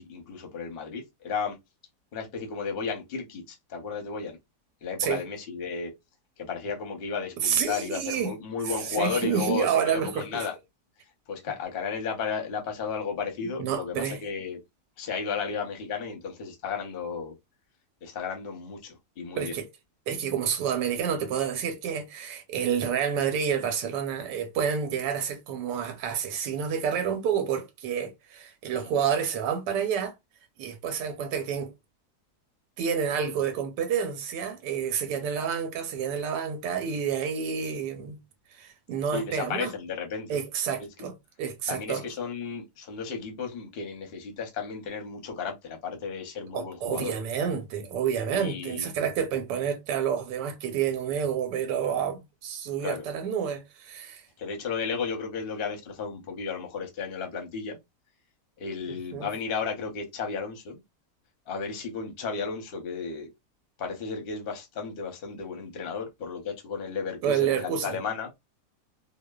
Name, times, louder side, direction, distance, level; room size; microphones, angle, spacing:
voice 1, 0.0-1.6 2.1-4.4 4.8-5.9 6.4-10.6 11.3-14.6 15.0-17.4 18.0-19.6 28.7-28.9 39.1-40.4 41.7-47.1 48.3-48.9 52.8-53.0 54.4-57.8 58.6-60.8 61.5-63.3 63.8-68.4, left 5 dB, 50° left, 0.7 m, -34 dB
voice 2, 7.4-8.3 8.6-10.5 13.6-14.2 19.4-19.7 20.1-30.1 30.6-31.7 32.8-38.2 38.5-39.7 40.3-42.0 46.5-54.2 58.8-59.3 67.2-68.0, right 7 dB, 90° right, 1.2 m, -29 dB
2.8 x 2.1 x 2.2 m
omnidirectional pair, 1.8 m